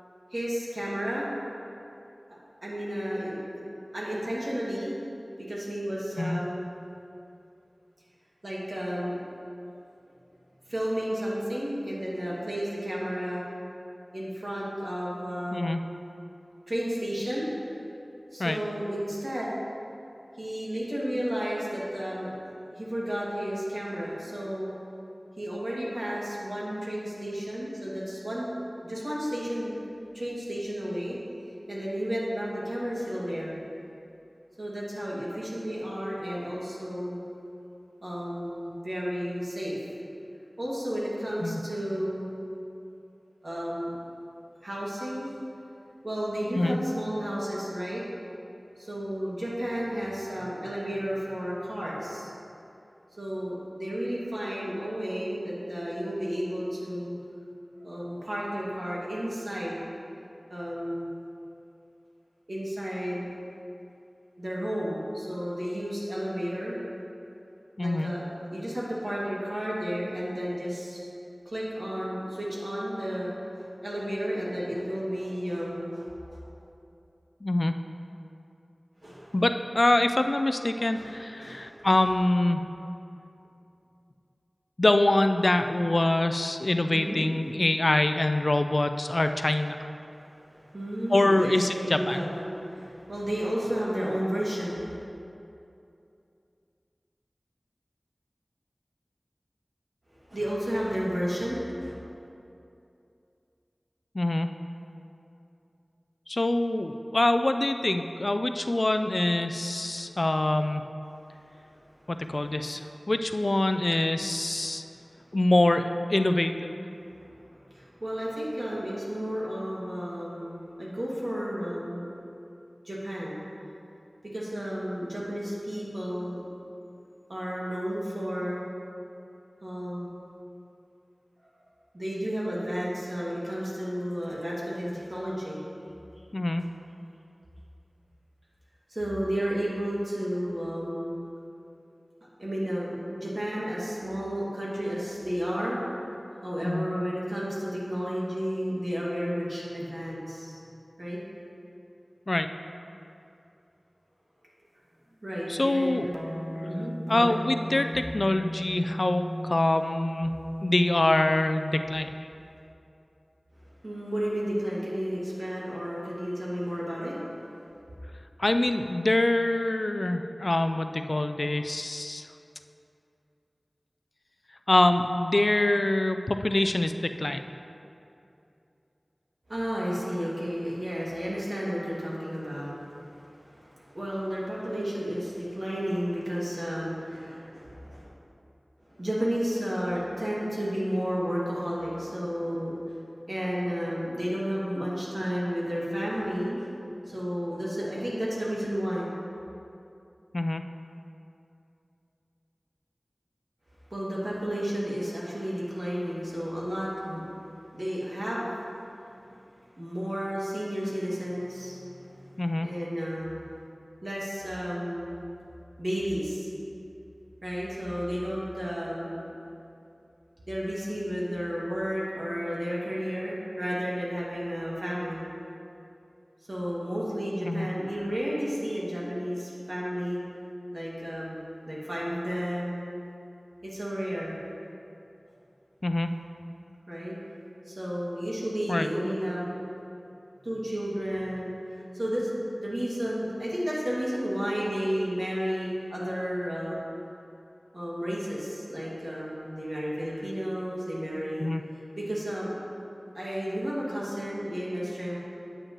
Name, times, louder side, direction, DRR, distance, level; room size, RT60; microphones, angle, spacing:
voice 1, 0.3-1.3 2.6-3.6 3.9-4.9 5.5-6.7 8.4-9.2 10.7-13.4 14.1-15.9 16.7-17.5 18.3-19.5 20.4-22.4 22.7-24.7 25.4-28.6 28.8-29.8 30.1-31.2 31.7-33.6 34.6-37.2 38.0-39.8 40.6-42.4 43.4-43.9 44.6-45.3 46.0-48.0 48.8-52.3 53.2-57.2 57.8-59.8 60.5-61.1 62.5-63.3 64.4-66.8 67.8-71.0 71.5-76.4 79.0-79.3 80.9-81.1 81.4-82.0 86.9-87.2 90.2-95.0 100.1-102.0 117.1-117.4 117.7-122.1 122.8-123.4 124.3-126.4 127.3-128.6 129.6-130.1 131.9-135.6 138.9-141.2 142.4-145.8 146.4-150.6 151.0-151.2 155.2-156.1 156.7-157.4 163.8-167.2 179.5-188.1 188.8-193.0 193.3-196.7 197.1-199.1 203.9-207.2 207.7-208.5 209.8-213.5 214.0-215.2 215.8-216.5 217.4-219.2 220.5-225.2 226.5-230.2 230.7-232.8 233.6-234.4 236.9-237.1 237.7-239.5 240.4-241.5 241.9-246.8 247.7-251.5 252.0-252.5 253.1-255.2, equal, 65° right, -7 dB, 2.1 m, -32 dB
voice 2, 67.8-68.1 77.4-77.7 79.3-82.6 84.8-89.9 91.1-92.3 104.1-104.5 106.3-110.9 112.1-114.8 115.3-116.7 136.3-136.6 146.6-147.0 152.3-152.5 155.5-156.1 157.1-160.3 160.6-162.1 168.4-172.3 174.7-177.4 200.3-200.6 212.4-212.7 227.4-227.7 235.8-236.1 238.7-238.9 251.4-251.6, left 2 dB, 55° left, 8 dB, 0.3 m, -25 dB
sound 1, 156.1-162.0, equal, 20° right, 0.7 m, -36 dB
9.0 x 8.7 x 3.0 m, 2.7 s
wide cardioid pair, 55°, 0 cm